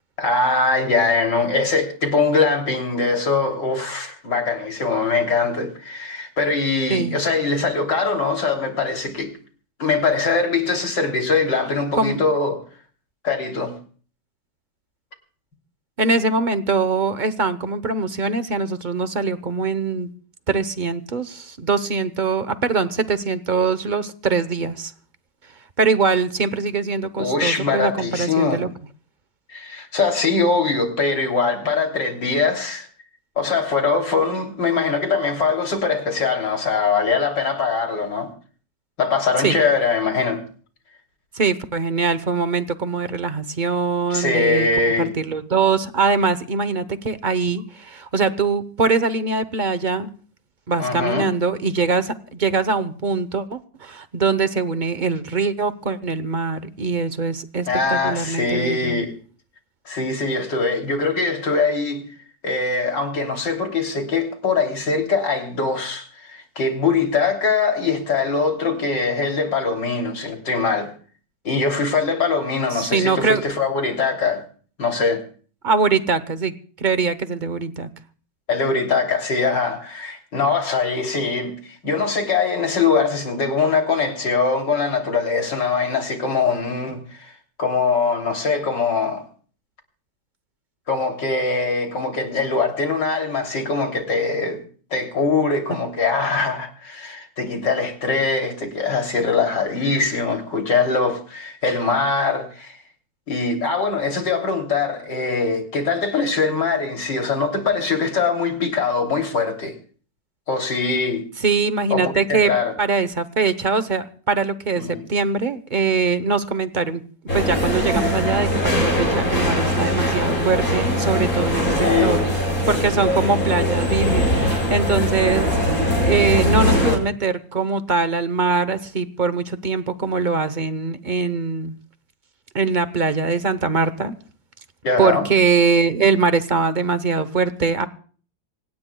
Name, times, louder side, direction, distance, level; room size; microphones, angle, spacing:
voice 1, 0.2-9.3 9.8-12.6 13.2-13.7 27.2-28.6 29.5-32.9 33.4-38.3 39.0-40.4 44.1-45.1 50.8-51.3 57.7-59.1 59.9-62.1 62.4-70.9 71.5-74.4 74.8-75.2 78.5-87.3 87.6-89.2 90.9-94.6 94.9-102.8 103.3-109.7 110.5-111.2 111.9-112.7 114.8-115.1 121.8-122.3 134.8-135.3, left 4 dB, 75° left, 3.7 m, -22 dB
voice 2, 16.0-20.1 20.5-24.9 25.8-28.7 39.4-39.6 41.3-44.7 45.0-50.1 50.7-59.0 72.7-73.4 75.6-77.9 111.4-112.5 112.8-117.0 117.3-122.2 122.7-131.7 132.5-134.1 135.0-137.9, right 4 dB, 35° right, 0.8 m, -22 dB
sound 1, 117.3-127.0, equal, 50° left, 7.6 m, -21 dB
26.5 x 18.0 x 2.3 m
omnidirectional pair, 2.0 m